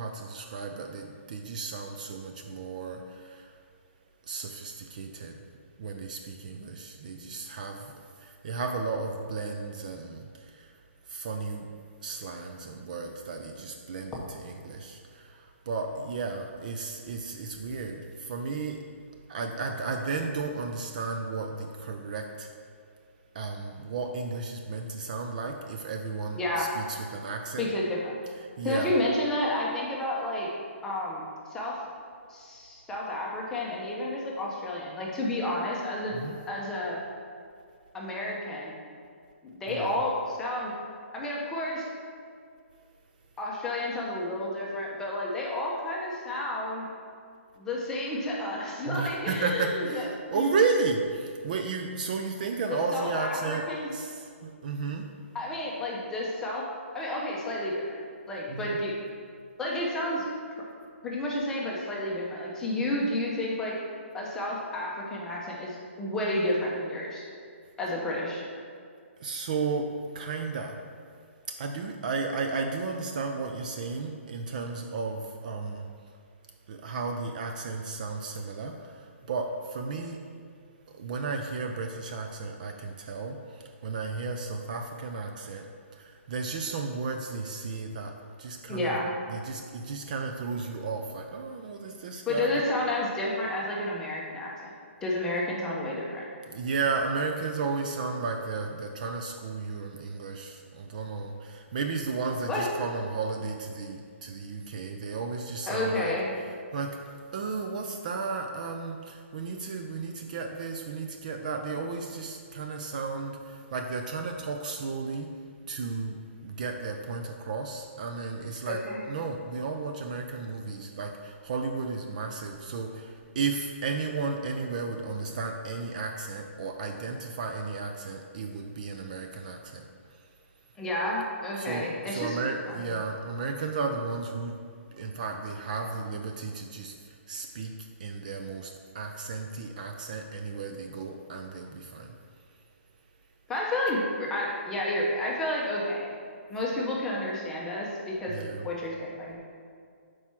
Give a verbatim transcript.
how to describe that, they, they just sound so much more sophisticated when they speak English. They just have, they have a lot of blends and funny slangs and words that they just blend into English. But yeah, it's it's it's weird. For me, I, I, I then don't understand what the correct, um, what English is meant to sound like if everyone yeah. speaks with an accent. Speaks it different. So yeah. if you mention that, I think about like um, South South African and even just like Australian. Like, to be honest, as a as a American, they yeah. all sound. I mean, of course, Australian sounds a little different, but like they all kind of sound the same to us. Like, oh really? Wait, you so you think an Aussie accent? Mm-hmm. I mean, like the South. I mean, okay, slightly different. Like, but you, like it sounds pr- pretty much the same, but slightly different. Like, to you, do you think like a South African accent is way different than yours as a British? So kinda. I do I, I, I do understand what you're saying in terms of um, how the accents sound similar, but for me, when I hear a British accent, I can tell. When I hear a South African accent, there's just some words they say that just kind yeah. of, they just it just kind of throws you off. Like, oh no, this this. But does it sound as different as like an American accent? Does American sound way different? Yeah, Americans always sound like they're they're trying to school you in English. I don't know. Maybe it's the ones that what? just come on holiday to the to the U K. They always just sound okay. like, like, oh, what's that? Um, we need to we need to get this. We need to get that. They always just kind of sound like they're trying to talk slowly to get their point across. And then it's like, okay. no, we all watch American movies. Like, Hollywood is massive. So if anyone anywhere would understand any accent or identify any accent, it would be an American accent. Yeah, okay. So, so just... Ameri- yeah, Americans are the ones who, in fact, they have the liberty to just speak in their most accenty accent anywhere they go, and they'll be fine. But I feel like, I, yeah, you're. I feel like okay. Most people can understand us because yeah. of what you're saying.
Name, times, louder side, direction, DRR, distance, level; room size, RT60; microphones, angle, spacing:
voice 1, 0.0-3.6 4.2-5.4 5.8-10.8 11.1-11.7 12.0-18.8 19.3-22.5 23.3-27.7 28.6-28.9 36.1-36.4 39.7-40.0 48.9-53.7 53.9-55.1 58.5-58.8 69.2-70.8 71.5-75.9 76.7-80.2 80.9-85.7 85.9-89.0 89.3-92.6 96.5-106.1 106.7-115.3 115.7-118.8 119.1-129.9 130.1-130.2 131.6-134.6 134.9-142.1 148.3-148.7, right 4 dB, 40° right, 4 dB, 0.4 m, -34 dB
voice 2, 26.3-26.7 27.6-28.0 28.6-30.5 30.8-31.2 31.5-31.8 32.3-36.2 36.5-37.0 37.9-38.7 39.6-40.7 41.1-41.9 43.4-46.9 47.6-50.5 52.7-53.9 55.3-56.7 56.9-58.0 58.3-58.9 59.6-60.2 61.0-63.8 64.1-67.3 67.8-68.4 88.7-89.1 92.3-94.7 95.0-96.3 102.5-102.6 105.7-106.3 118.7-119.1 130.8-132.4 132.7-133.0 143.5-146.1 146.5-149.4, left 1 dB, 5° left, -4 dB, 0.7 m, -31 dB
5.8 x 4.6 x 4.3 m, 2.2 s
hypercardioid pair, 165°, 7 cm